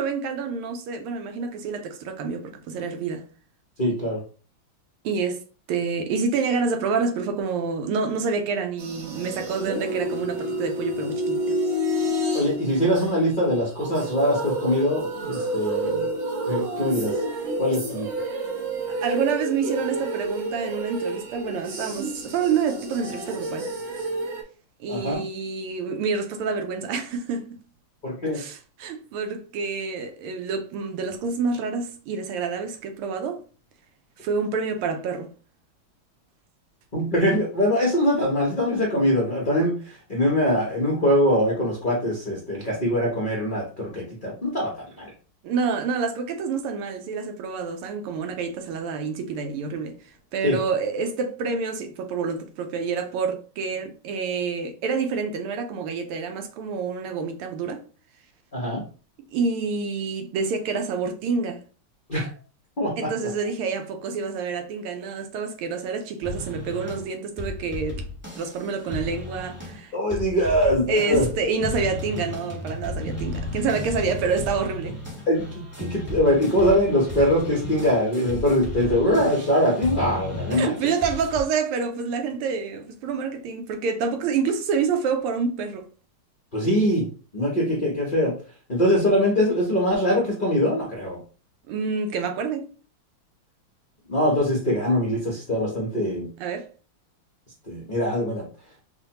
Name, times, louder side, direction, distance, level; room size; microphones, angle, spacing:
voice 1, 0.0-3.3 5.0-5.4 5.7-11.4 19.0-23.7 24.8-27.6 28.3-33.4 34.2-35.3 45.4-50.0 50.3-57.8 59.3-61.6 63.0-68.1 68.3-69.9 70.9-75.0 80.5-85.8 91.7-92.7 96.4-96.7, right 5 dB, 85° right, 1.5 m, -28 dB
voice 2, 3.8-4.2 12.3-16.1 16.5-17.2 17.6-18.1 24.9-25.2 28.0-28.4 36.9-45.1 50.4-50.6 58.5-58.8 62.1-62.3 62.8-63.1 69.9-71.3 75.3-80.9 86.5-87.1 87.3-88.3 88.7-91.2 94.1-96.3 97.7-98.4, equal, 65° left, 0.5 m, -23 dB
sound 1, 8.8-24.4, right 1 dB, 55° right, 1.0 m, -29 dB
sound 2, 66.2-67.1 67.4-69.8 70.1-81.4, left 1 dB, 10° right, 0.7 m, -34 dB
5.2 x 2.2 x 2.9 m
omnidirectional pair, 2.4 m